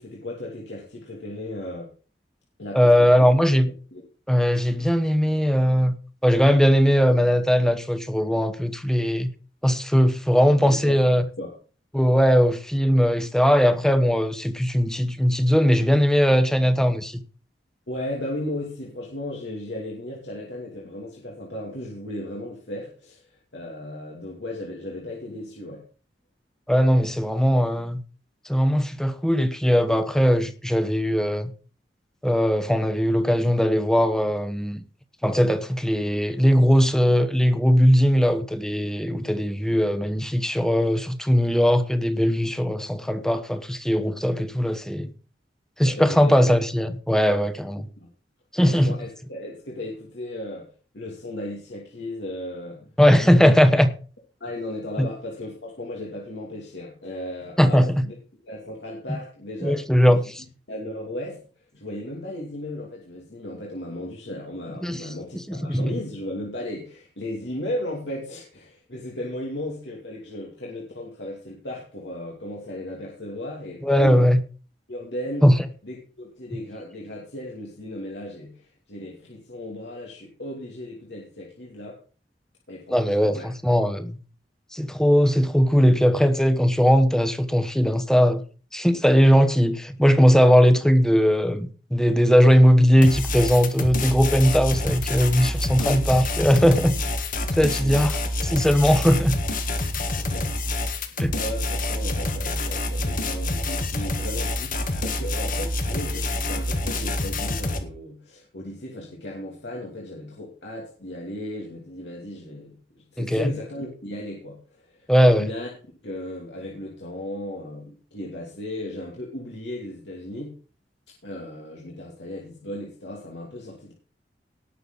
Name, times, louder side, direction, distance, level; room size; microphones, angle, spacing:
voice 1, 0.0-1.9 2.6-3.3 3.9-4.0 10.6-11.0 11.4-11.5 17.9-25.8 45.8-46.6 48.0-48.1 48.6-50.7 50.9-52.9 53.2-53.6 54.4-58.1 58.4-60.2 60.7-61.4 61.7-74.3 74.9-75.5 75.8-82.0 82.7-83.5 95.8-96.0 97.6-98.5 100.1-100.5 101.0-115.1 115.4-115.7 116.0-120.6 121.2-123.9, left 1 dB, 80° left, 2.7 m, -35 dB
voice 2, 2.7-3.7 4.3-5.9 6.2-9.3 9.6-11.2 11.9-17.2 26.7-28.0 28.5-31.5 32.2-34.8 35.2-45.1 45.8-47.9 48.5-49.0 53.0-53.9 55.0-55.1 57.6-58.0 59.1-59.2 59.6-60.2 64.8-65.0 65.3-66.0 73.8-74.4 75.4-75.5 82.9-84.2 84.7-88.4 88.7-97.0 97.5-98.1 98.5-99.4 101.2-101.3 113.2-113.5 115.1-115.5, equal, 5° left, 1.1 m, -19 dB
sound 1, 93.0-107.8, left 1 dB, 50° left, 1.7 m, -27 dB
18.5 x 6.8 x 4.0 m
head